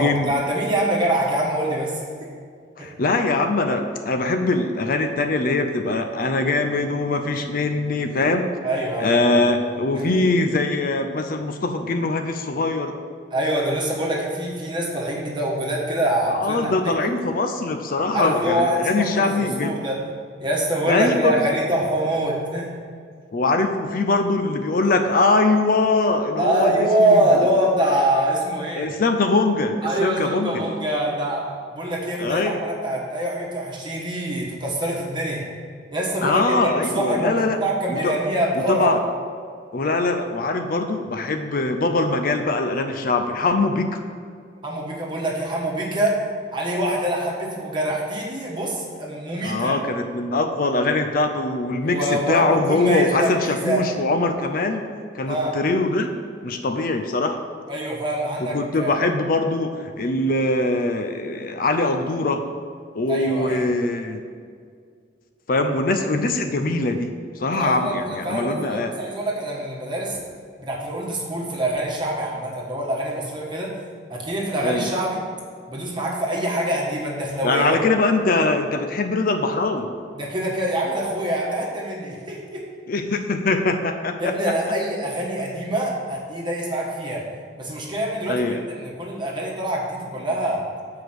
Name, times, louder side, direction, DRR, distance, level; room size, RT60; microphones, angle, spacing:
voice 1, 0.0-2.0 2.8-2.9 8.6-9.4 9.9-10.1 13.3-17.1 18.1-20.0 20.4-22.7 26.4-28.9 29.8-31.5 31.7-35.4 35.9-39.0 44.6-46.2 46.5-49.8 51.8-53.8 55.3-55.5 57.7-59.0 63.1-63.7 67.5-70.2 70.6-73.7 74.1-75.2 75.7-77.8 80.1-82.6 84.2-87.2 87.6-90.6, right 1 dB, 25° right, -2 dB, 1.3 m, -24 dB
voice 2, 2.8-8.5 9.0-12.9 16.4-19.7 20.9-21.5 23.3-27.2 28.8-30.6 32.2-32.6 36.2-37.6 37.9-38.1 38.7-39.0 39.7-44.0 49.4-54.9 55.1-56.1 56.4-57.4 58.5-62.4 63.0-64.2 65.5-68.9 74.6-74.9 77.4-79.9 82.9-84.2 88.3-88.6, left 2 dB, 55° left, 6 dB, 0.5 m, -22 dB
7.1 x 4.8 x 6.1 m, 2.1 s
head